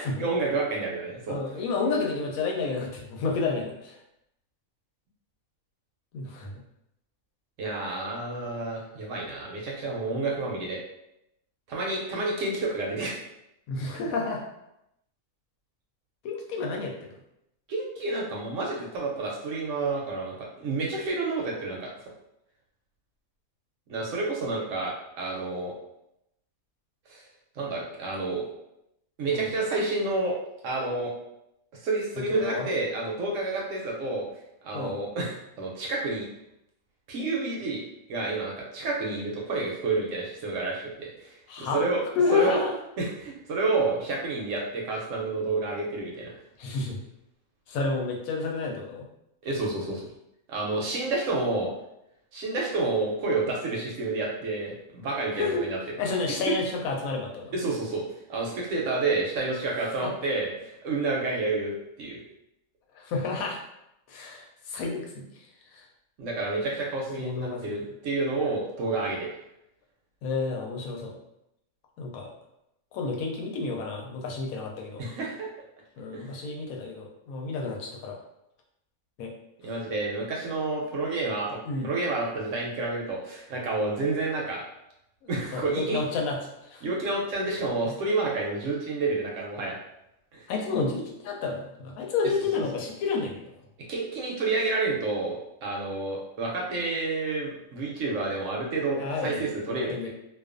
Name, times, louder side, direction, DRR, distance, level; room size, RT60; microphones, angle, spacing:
voice 1, 0.0-1.4 7.6-10.8 11.7-13.2 17.7-21.9 23.9-25.7 27.1-27.2 27.6-28.5 29.2-30.4 30.6-31.1 31.8-34.3 34.6-36.3 37.1-37.8 38.1-42.0 42.3-42.6 43.0-46.3 49.4-50.0 50.5-51.7 52.3-55.8 57.5-58.0 58.3-62.2 66.2-69.3 75.0-75.5 76.1-76.3 79.6-81.6 81.8-84.6 85.3-86.0 86.8-89.8 90.3-90.4 93.9-100.1, right 3 dB, 70° right, -2 dB, 0.8 m, -29 dB
voice 2, 1.3-4.0 6.1-6.6 13.7-14.4 16.2-17.1 29.3-29.5 32.2-32.7 34.7-35.0 41.5-41.8 42.2-42.7 46.6-47.0 47.7-49.1 55.4-55.6 56.0-57.5 60.0-60.1 63.0-63.6 64.1-65.5 65.7-65.9 67.2-67.8 70.2-71.2 72.0-72.3 72.9-75.0 76.0-78.2 79.2-79.3 81.6-81.9 85.2-86.9 90.5-93.5 99.0-99.4 99.7-100.1, left 4 dB, 75° left, 1 dB, 1.0 m, -30 dB
2.4 x 2.3 x 2.4 m, 0.83 s
omnidirectional pair, 1.5 m